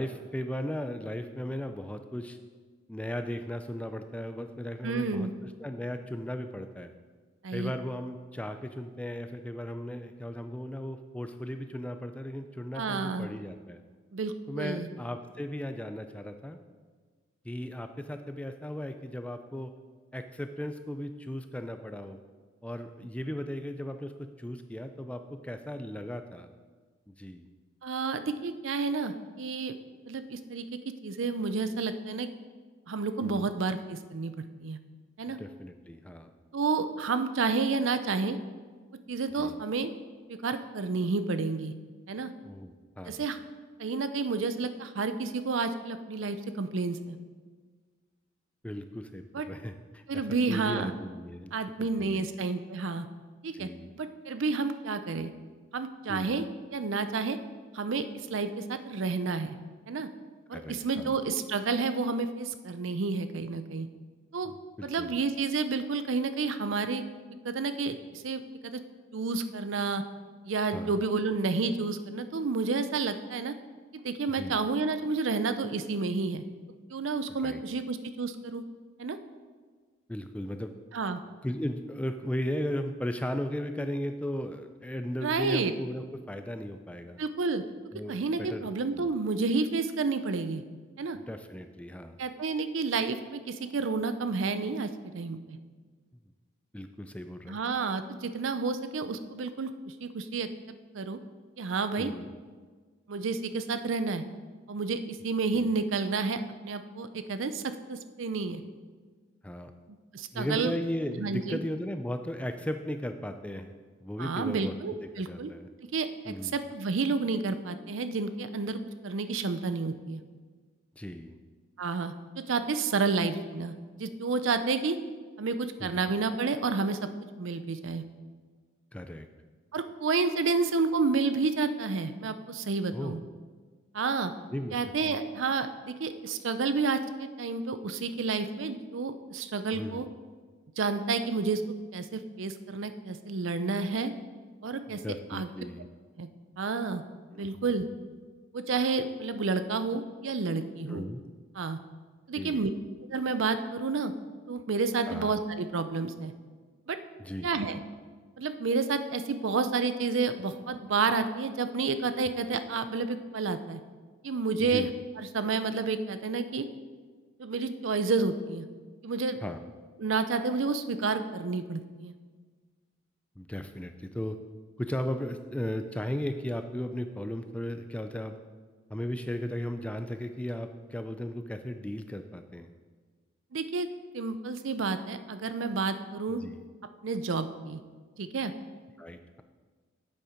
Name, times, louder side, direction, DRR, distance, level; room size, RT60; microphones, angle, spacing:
voice 1, 0.0-2.4 2.9-6.9 7.5-13.8 14.5-16.6 17.4-19.7 20.1-22.2 22.6-26.5 27.2-27.5 33.2-33.5 35.3-36.3 39.3-39.6 42.4-43.2 48.6-51.5 51.8-52.3 53.5-53.9 56.1-56.4 60.5-61.2 64.5-65.2 70.7-71.0 74.3-74.6 77.4-77.6 80.1-80.7 81.4-87.2 87.9-88.7 89.0-89.1 91.3-92.2 96.7-97.6 102.0-102.3 105.5-105.7 109.4-109.7 110.3-113.7 114.0-114.8 115.0-115.7 116.3-116.6 121.0-121.4 125.8-126.0 128.9-129.3 132.9-133.2 134.5-134.8 135.0-135.2 139.7-140.0 144.9-145.9 147.3-147.6 150.8-151.2 152.3-152.7 155.1-155.3 157.2-157.5 164.6-164.9 169.4-169.6 173.4-174.4 174.8-178.4 178.9-182.7 186.4-186.6 189.0-189.4, equal, 5° left, 7 dB, 0.3 m, -36 dB
voice 2, 4.8-5.3 7.4-7.7 12.8-13.3 14.1-14.9 27.8-29.8 30.1-30.6 31.0-32.3 32.9-34.8 35.2-35.4 36.5-38.4 39.1-39.9 40.3-41.7 42.1-42.3 43.1-43.4 43.8-47.2 49.3-49.5 50.1-50.9 51.5-53.1 53.4-53.7 53.9-55.3 55.7-56.5 56.7-57.4 57.7-59.6 59.9-60.1 60.5-63.9 64.3-64.5 64.8-67.0 67.4-68.8 69.1-70.0 70.5-73.5 73.9-76.4 76.9-78.6 79.0-79.2 80.9-81.2 85.2-85.7 87.2-87.6 88.1-90.6 91.0-91.2 92.2-95.6 97.5-100.5 100.9-101.2 101.6-102.1 103.1-104.2 104.7-108.6 109.9-110.8 111.2-111.6 114.2-115.5 115.9-120.2 121.8-125.0 125.4-127.1 127.4-128.0 129.7-133.2 133.9-134.3 134.7-140.1 140.8-141.6 141.9-144.1 144.6-145.0 145.3-145.5 146.2-146.3 146.6-147.0 147.4-147.9 148.5-151.1 151.5-151.8 152.3-152.7 153.1-154.1 154.5-156.3 156.9-157.0 157.4-157.8 158.4-163.8 164.2-166.7 167.4-168.7 169.0-169.4 170.0-172.1 183.5-183.9 184.1-186.4 187.0-187.8 188.2-188.5, right 4 dB, 75° right, 11 dB, 0.5 m, -30 dB
7.9 x 7.2 x 5.0 m, 1.5 s
head